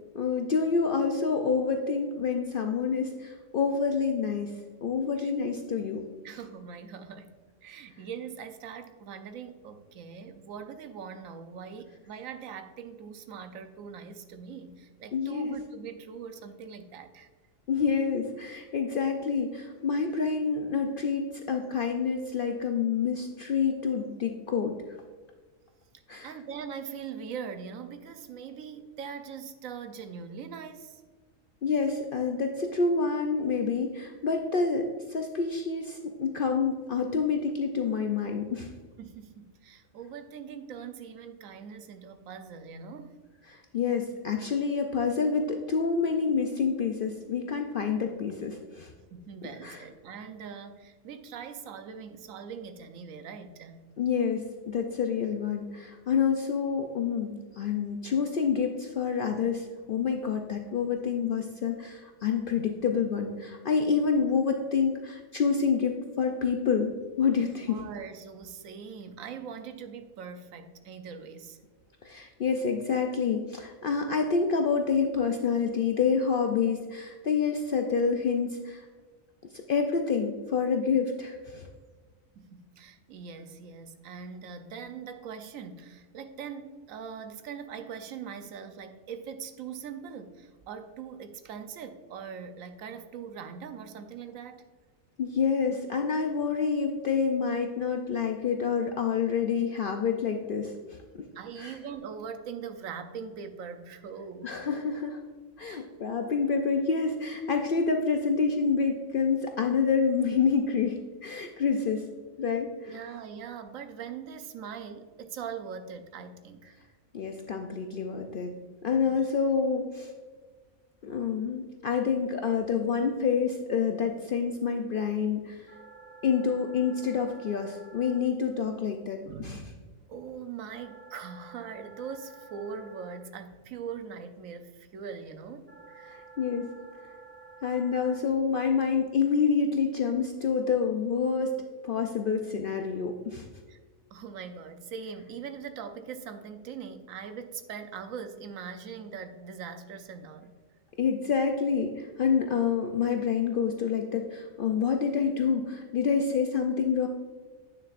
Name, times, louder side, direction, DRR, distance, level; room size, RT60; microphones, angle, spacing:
voice 1, 0.1-4.5 4.8-6.0 6.3-6.4 15.1-15.6 17.7-24.8 26.1-26.4 31.6-38.7 43.4-48.9 49.4-49.8 54.0-67.8 72.0-78.8 79.5-81.7 95.2-101.0 101.6-101.8 104.4-105.2 105.6-112.0 112.4-113.2 117.1-118.5 118.8-120.1 121.0-125.7 126.2-129.6 136.1-136.6 137.6-141.6 141.8-143.5 151.0-157.1, left 5 dB, 60° left, 4 dB, 0.5 m, -28 dB
voice 2, 6.2-7.3 7.6-17.3 26.2-31.0 39.0-43.2 48.9-53.8 67.7-71.6 82.4-94.7 101.3-104.6 105.6-105.8 112.9-116.7 119.1-119.2 129.2-136.2 143.7-143.8 144.1-150.5, right 6 dB, 80° right, 9 dB, 1.0 m, -41 dB
sound 1, 125.7-128.2 130.7-133.2 135.7-138.2, right 4 dB, 45° right, 1.4 m, -51 dB
9.3 x 6.5 x 2.5 m, 1.4 s
omnidirectional pair, 1.4 m